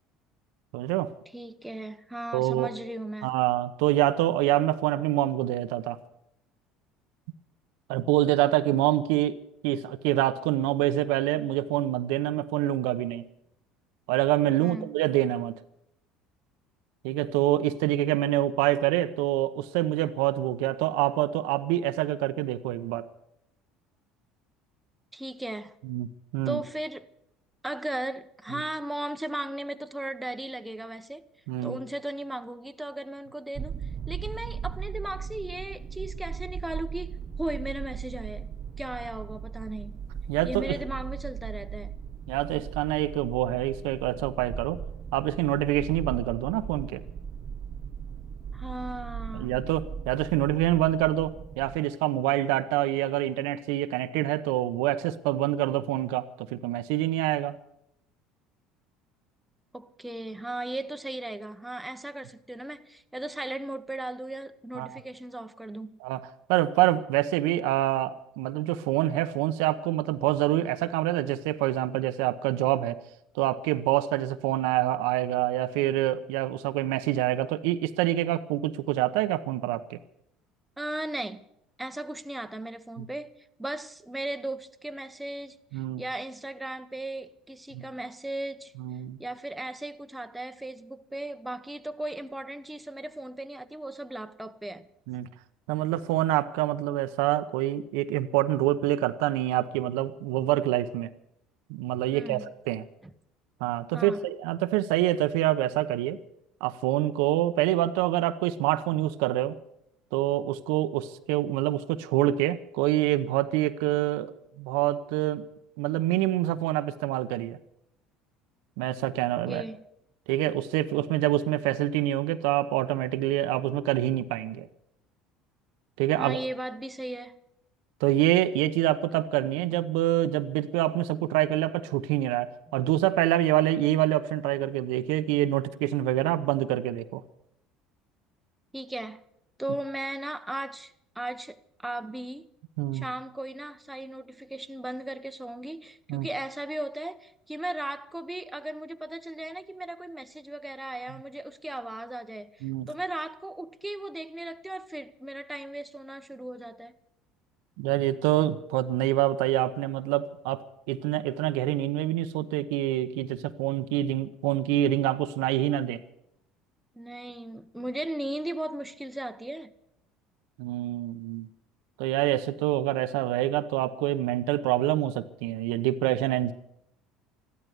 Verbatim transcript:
समझो। ठीक है, हाँ समझ तो रही हूँ मैं। हाँ, तो या तो या मैं फोन अपनी मॉम को दे देता था और बोल देता था कि मॉम की कि, कि रात को नौ बजे से पहले मुझे फोन मत देना, मैं फोन लूंगा भी नहीं, और अगर मैं लूँ तो हम्म। मुझे देना मत। ठीक है, तो इस तरीके के मैंने उपाय करे, तो उससे मुझे बहुत वो किया। तो आप तो आप भी ऐसा कर करके देखो एक बार। ठीक है, हम्म तो हम्म फिर अगर, हाँ मॉम से मांगने में तो थोड़ा डर ही लगेगा वैसे, तो हम्म। उनसे तो नहीं मांगूंगी, तो अगर मैं उनको दे दूं, लेकिन मैं अपने दिमाग से ये चीज कैसे निकालूं कि होय मेरा मैसेज आया है, क्या आया होगा पता नहीं। या ये तो मेरे इस, दिमाग में चलता रहता है। या तो इसका ना एक वो है, इसका एक अच्छा उपाय करो। आप इसकी नोटिफिकेशन ही बंद कर दो ना फोन के। या हाँ। तो या तो इसकी नोटिफिकेशन बंद कर दो, या फिर इसका मोबाइल डाटा, ये अगर इंटरनेट से ये कनेक्टेड है तो वो एक्सेस पर बंद कर दो फ़ोन का, तो फिर कोई मैसेज ही नहीं आएगा। ओके, हाँ ये तो सही रहेगा, हाँ ऐसा कर सकती हूँ ना मैं, या तो साइलेंट मोड पे डाल दूँ या हाँ नोटिफिकेशंस ऑफ कर दूँ। हाँ, पर पर वैसे भी आ, मतलब जो फ़ोन है, फ़ोन से आपको मतलब बहुत ज़रूरी ऐसा काम रहता है, जैसे फॉर एग्जांपल जैसे आपका जॉब है, तो आपके बॉस का जैसे फ़ोन आएगा आएगा या फिर या उसका कोई मैसेज आएगा, तो इ, इस तरीके का कुछ कुछ आता है क्या फ़ोन पर आपके? आ, नहीं, ऐसा कुछ नहीं आता मेरे फोन पे। बस मेरे दोस्त के मैसेज, हम्म या इंस्टाग्राम पे किसी का मैसेज, हम्म या फिर ऐसे ही कुछ आता है फेसबुक पे। बाकी तो कोई इंपॉर्टेंट चीज़ तो मेरे फोन पे नहीं आती, वो सब लैपटॉप पे है। हम्म। तो मतलब फ़ोन आपका मतलब ऐसा कोई एक इम्पोर्टेंट रोल प्ले करता नहीं है आपकी मतलब वो वर्क लाइफ में, मतलब ये कह हम्म। सकते हैं। हाँ तो फिर सही, हाँ। हाँ तो फिर सही है, तो फिर आप ऐसा करिए। आप फ़ोन को, पहली बात तो अगर आप कोई स्मार्टफोन यूज़ कर रहे हो, तो उसको उसके मतलब उसको छोड़ के कोई एक बहुत ही एक बहुत मतलब मिनिमम सा फ़ोन आप इस्तेमाल करिए। मैं ऐसा कहना ओके। है। ठीक है, उससे उसमें जब उसमें फैसिलिटी नहीं होंगे तो आप ऑटोमेटिकली आप उसमें कर ही नहीं पाएंगे। ठीक है हाँ अब, ये बात भी सही है। तो ये ये चीज़ आपको तब करनी है जब जब बिल पे आपने सबको ट्राई कर लिया पर छूट ही नहीं रहा है। और दूसरा, पहले आप ये वाले यही वाले ऑप्शन ट्राई करके देखिए कि ये नोटिफिकेशन वगैरह आप बंद करके देखो। ठीक है, तो मैं ना आज आज अभी हम्म शाम को ही ना सारी नोटिफिकेशन बंद करके सोऊंगी। क्योंकि हम्म ऐसा भी होता है कि मैं रात को भी अगर मुझे पता चल जाए ना कि मेरा कोई मैसेज वगैरह आया और मुझे उसकी आवाज़ आ जाए, हम्म। तो मैं रात को उठ के ही वो देखने लगती हूँ और फिर मेरा टाइम वेस्ट होना शुरू हो जाता है। यार ये तो बहुत नई बात बताई आपने, मतलब आप इतना इतना गहरी नींद में भी नहीं सोते कि कि जैसे फ़ोन की रिंग फ़ोन की रिंग आपको सुनाई ही ना दे। नहीं, मुझे नींद ही बहुत मुश्किल से आती है। हम्म। तो यार ऐसे तो अगर ऐसा रहेगा तो आपको एक मेंटल प्रॉब्लम हो सकती है, ये डिप्रेशन एंड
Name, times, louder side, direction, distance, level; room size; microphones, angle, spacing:
voice 1, 0.7-1.1 2.3-2.7 3.2-6.0 7.9-9.4 9.6-13.2 14.1-15.5 17.0-23.1 25.8-26.6 28.5-28.6 31.5-31.8 40.3-40.8 42.3-44.8 45.1-47.0 49.3-57.6 64.8-65.0 66.0-66.2 66.5-73.0 73.3-80.0 83.0-83.1 85.7-86.0 87.7-87.8 88.8-89.2 95.1-95.3 95.7-101.1 101.7-102.8 103.6-106.2 106.6-109.5 110.1-115.4 115.8-117.6 118.8-119.6 120.3-124.7 126.0-126.4 128.0-137.2 142.8-143.1 146.1-146.3 152.6-152.9 157.8-160.6 160.9-166.0 170.6-171.5 172.0-176.5, right 14 dB, 80° right, 0.9 m, -26 dB
voice 2, 1.3-3.3 14.6-14.9 25.1-25.8 26.5-27.1 27.6-31.3 31.6-38.5 38.8-40.0 40.4-41.9 48.5-49.5 59.7-66.0 80.8-81.4 81.8-85.6 86.0-88.7 89.2-94.9 102.1-102.4 103.0-103.1 103.9-104.2 119.5-119.8 126.2-127.4 132.7-132.8 138.7-139.2 139.6-142.5 142.9-156.9 167.0-169.7, right 1 dB, 5° right, 1.0 m, -36 dB
sound 1, 33.6-51.8, right 7 dB, 35° right, 0.6 m, -38 dB
14.0 x 12.5 x 8.2 m
supercardioid pair, 90°, 0 cm